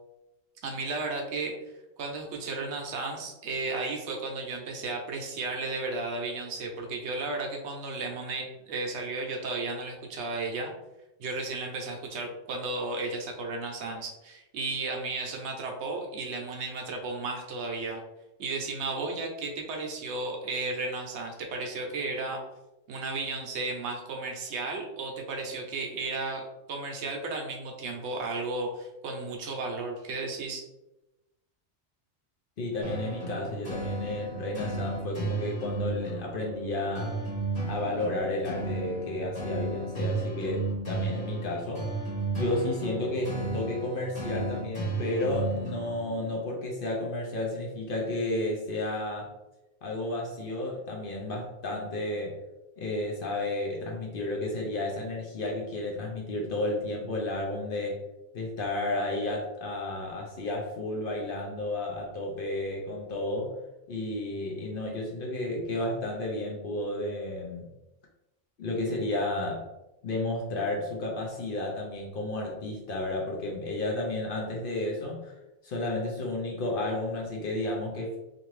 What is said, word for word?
A mí la verdad que cuando escuché Renaissance, eh, ahí fue cuando yo empecé a apreciarle de verdad a Beyoncé, porque yo la verdad que cuando Lemonade eh, salió yo todavía no la escuchaba a ella, yo recién la empecé a escuchar cuando ella sacó Renaissance, y a mí eso me atrapó y Lemonade me atrapó más todavía. Y decime a vos ya, ¿qué te pareció eh, Renaissance? ¿Te pareció que era una Beyoncé más comercial o te pareció que era comercial pero al mismo tiempo algo con mucho valor? ¿Qué decís? Sí, también en mi caso, yo también en Renaissance fue como que cuando le- aprendí a, a valorar el arte que hacía Beyoncé, así que también en mi caso, yo sí siento que es un toque comercial también, pero no, no porque sea comercial significa que sea algo vacío, también bastante eh, sabe transmitir lo que sería esa energía que quiere transmitir todo el tiempo el álbum de de estar ahí a- a- así a full bailando a, a tope con todo. Y, y no, yo siento que, que bastante bien pudo de lo que sería demostrar su capacidad también como artista, ¿verdad? Porque ella también antes de eso, solamente su único álbum, así que digamos que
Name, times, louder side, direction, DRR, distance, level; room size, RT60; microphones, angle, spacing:
voice 1, 0.6-1.5 2.0-10.7 11.2-18.0 18.4-22.4 22.9-30.6, right 3 dB, 70° right, 1 dB, 0.8 m, -34 dB
voice 2, 32.6-37.2 37.7-41.9 42.3-49.3 49.8-52.4 52.8-58.0 58.3-63.6 63.9-67.7 68.6-69.7 70.0-75.3 75.6-78.2, left 2 dB, 60° left, -1 dB, 0.6 m, -32 dB
sound 1, 32.8-46.3, right 3 dB, 35° left, 1.1 m, -34 dB
2.6 x 2.5 x 3.0 m, 0.97 s
omnidirectional pair, 1.2 m